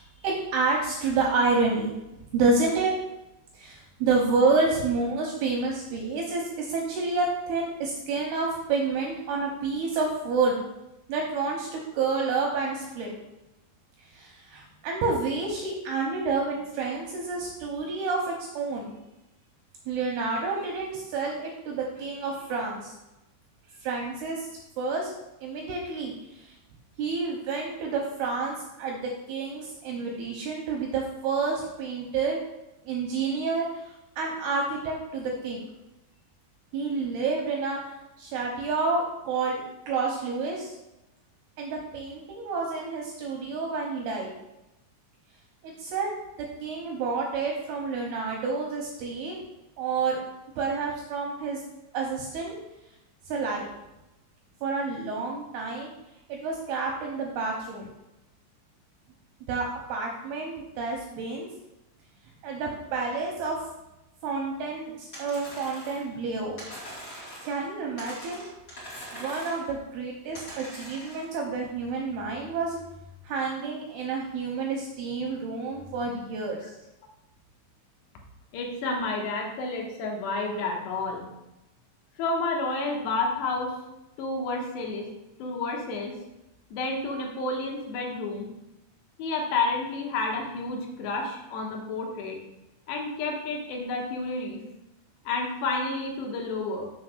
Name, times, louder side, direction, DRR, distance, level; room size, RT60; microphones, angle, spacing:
voice 1, 0.0-1.9 2.3-2.9 3.5-10.6 11.1-13.1 14.1-18.9 19.9-22.9 23.8-24.5 24.8-25.1 25.4-26.6 27.0-32.4 32.9-35.6 36.7-37.8 38.2-40.7 41.6-44.3 45.6-46.1 46.6-49.4 49.8-50.2 50.6-51.6 51.9-52.6 53.3-53.7 54.6-55.9 56.3-57.9 59.5-61.5 62.4-63.6 64.2-66.6 67.4-68.5 69.2-72.8 73.2-76.7, right 4 dB, 80° right, 0 dB, 2.4 m, -29 dB
sound 1, 65.1-66.1 66.6-67.7 68.0-69.7 70.3-71.3, equal, 35° left, 1.4 m, -42 dB
voice 2, 78.5-81.2 82.2-83.7 84.2-85.1 85.4-86.1 86.7-88.5 89.2-92.4 92.9-94.6 95.3-96.9, left 3 dB, 70° left, 1 dB, 3.0 m, -30 dB
6.9 x 4.0 x 6.4 m, 0.94 s
omnidirectional pair, 5.4 m